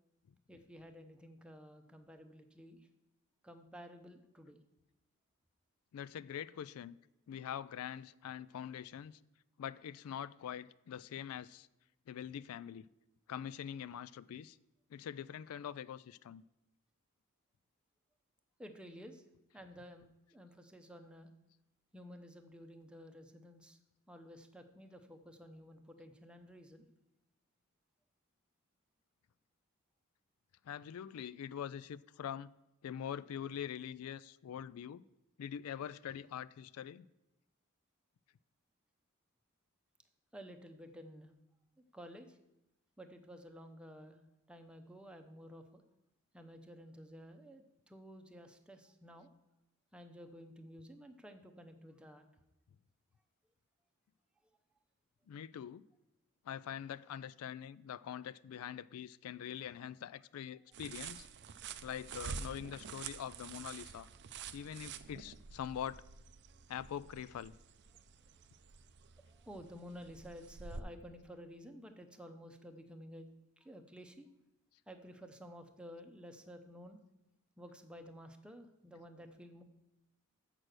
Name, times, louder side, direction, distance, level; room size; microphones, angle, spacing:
voice 1, 0.5-2.9 3.4-4.6 18.6-19.3 19.5-21.3 21.9-23.8 24.1-26.9 40.3-41.3 41.9-42.4 43.0-44.2 44.5-45.8 46.3-49.3 49.9-52.3 66.5-66.6 69.2-73.3 73.6-74.3 74.9-77.0 77.6-79.6, equal, 5° right, 0.7 m, -53 dB
voice 2, 5.9-7.0 7.3-9.2 9.6-11.7 12.1-12.9 13.3-14.6 14.9-16.4 30.6-32.5 32.8-35.0 35.4-37.1 55.3-55.8 56.4-61.3 61.8-64.1 64.5-66.0 66.7-67.5, left 9 dB, 85° left, 0.3 m, -44 dB
sound 1, 60.7-70.8, right 6 dB, 55° right, 0.5 m, -48 dB
7.4 x 6.2 x 6.5 m
head